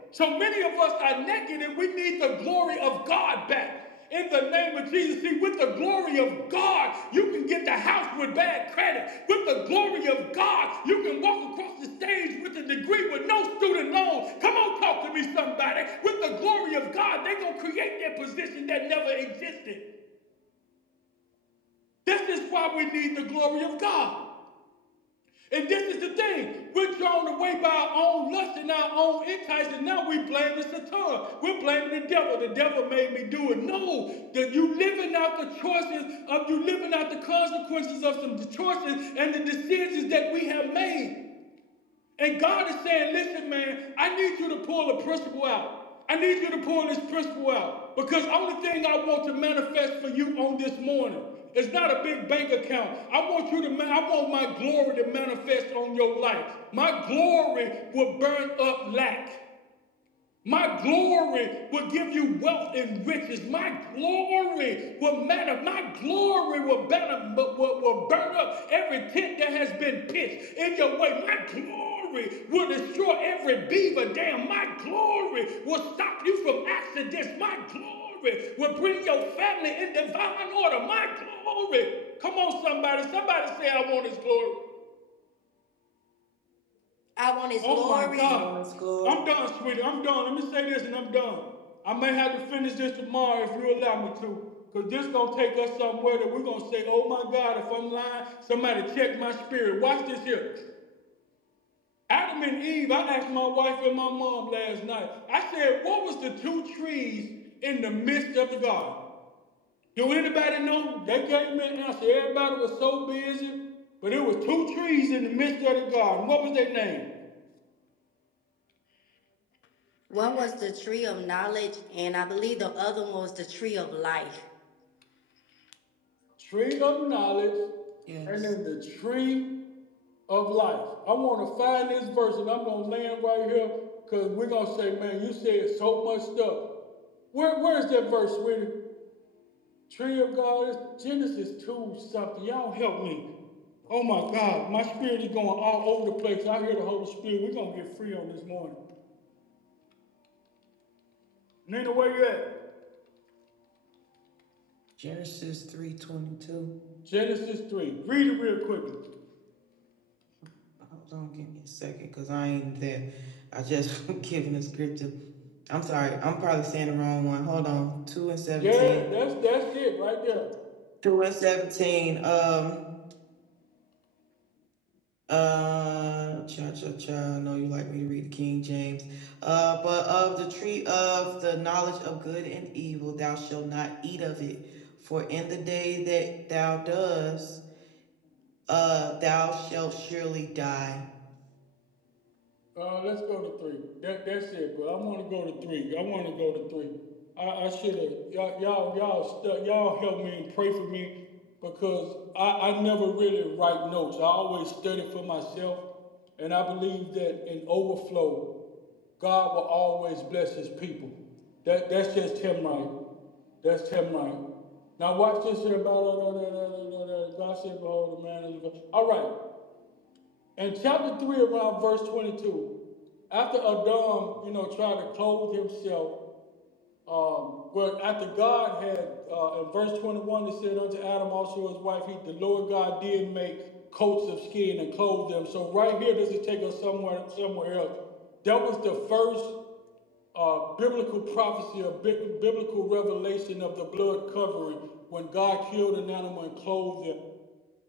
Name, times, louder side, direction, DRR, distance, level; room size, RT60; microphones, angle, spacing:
voice 1, 0.2-3.7 4.1-9.0 9.3-11.7 12.0-19.7 22.1-24.1 25.5-26.5 26.7-34.0 34.3-41.1 42.2-45.6 46.1-47.7 48.0-51.2 51.5-56.4 56.7-59.2 60.5-64.8 65.0-70.3 70.6-77.6 77.8-81.9 82.2-84.5 87.6-88.5 89.0-91.4 91.9-94.4 94.7-98.2 98.5-100.4 102.1-107.2 107.6-108.9 110.0-113.5 114.0-117.0 126.5-127.5 128.3-128.8 129.0-129.4 130.3-130.8 131.1-133.7 134.1-136.6 137.3-138.7 140.0-140.7 141.0-143.2 143.9-148.7 151.7-152.4 157.1-158.8 168.6-170.5 192.8-193.8 194.0-196.9 197.4-201.1 201.8-202.0 202.3-205.8 206.4-208.4 209.2-210.9 211.7-212.9 213.6-214.4 215.0-218.5 218.9-219.3 220.6-222.6 223.3-226.1 227.1-229.0 229.3-233.5 233.9-237.9 238.5-239.4 240.4-244.8 245.1-247.1, left 5 dB, 50° left, 8 dB, 0.9 m, -27 dB
voice 2, 87.2-88.4 120.1-124.4, left 10 dB, 70° left, 13 dB, 0.5 m, -29 dB
voice 3, 88.2-89.2 128.1-128.5 155.0-156.7 160.9-165.2 165.7-169.1 171.0-172.8 175.3-184.8 185.0-187.6 188.7-191.0, right 8 dB, 65° right, 9 dB, 0.7 m, -29 dB
8.3 x 6.5 x 3.6 m, 1.2 s
cardioid pair, 90°, 20 cm